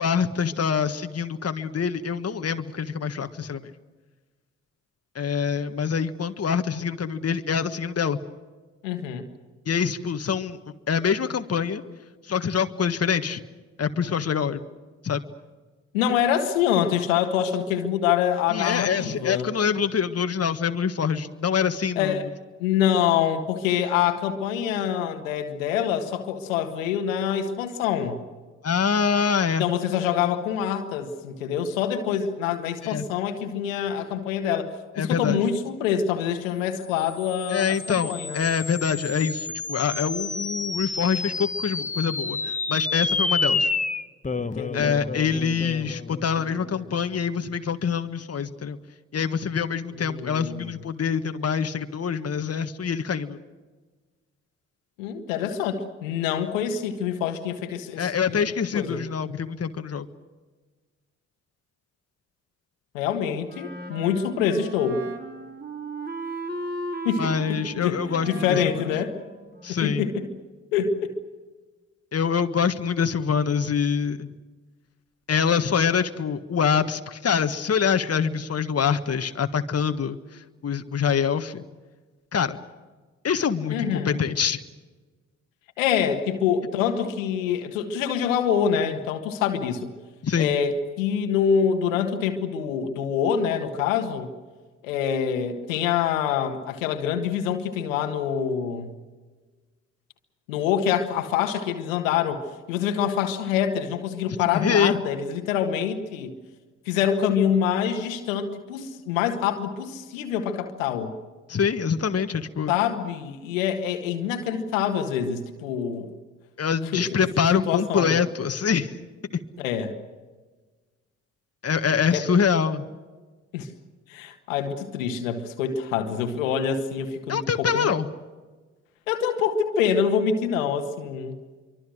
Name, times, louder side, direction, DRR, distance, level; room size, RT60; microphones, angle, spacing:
voice 1, 0.0-3.7 5.1-8.2 9.6-10.6 10.9-11.8 12.3-13.4 13.8-14.6 15.0-15.2 18.5-22.2 28.6-29.6 32.8-33.0 35.0-35.4 37.5-43.7 44.7-48.8 49.1-53.4 58.0-60.1 67.2-68.6 69.6-70.1 72.1-74.3 75.3-81.6 82.3-82.6 83.2-84.6 90.2-90.5 104.5-105.0 111.5-112.7 116.6-119.0 121.6-122.9 127.3-128.1, left 6 dB, 40° left, 8 dB, 1.6 m, -25 dB
voice 2, 8.8-9.2 15.9-19.5 21.9-22.2 22.6-28.2 29.6-34.7 35.0-38.4 44.4-44.9 50.0-50.6 55.0-58.4 58.7-59.0 62.9-65.0 67.0-68.0 68.3-69.2 69.7-70.2 70.7-71.1 83.7-84.2 85.8-89.9 90.4-94.3 94.8-98.9 100.5-106.4 106.9-111.1 112.7-116.1 116.9-118.2 119.6-119.9 122.1-122.2 123.5-123.7 124.1-127.9 129.1-131.4, left 8 dB, 85° left, 6 dB, 1.7 m, -26 dB
sound 1, 36.8-47.4, left 4 dB, 20° left, 1.2 m, -30 dB
Wind instrument woodwind instrument, 63.4-70.1, right 2 dB, 25° right, 4.5 m, -36 dB
26.0 x 24.0 x 6.4 m, 1.3 s
hypercardioid pair, 40°, 38 cm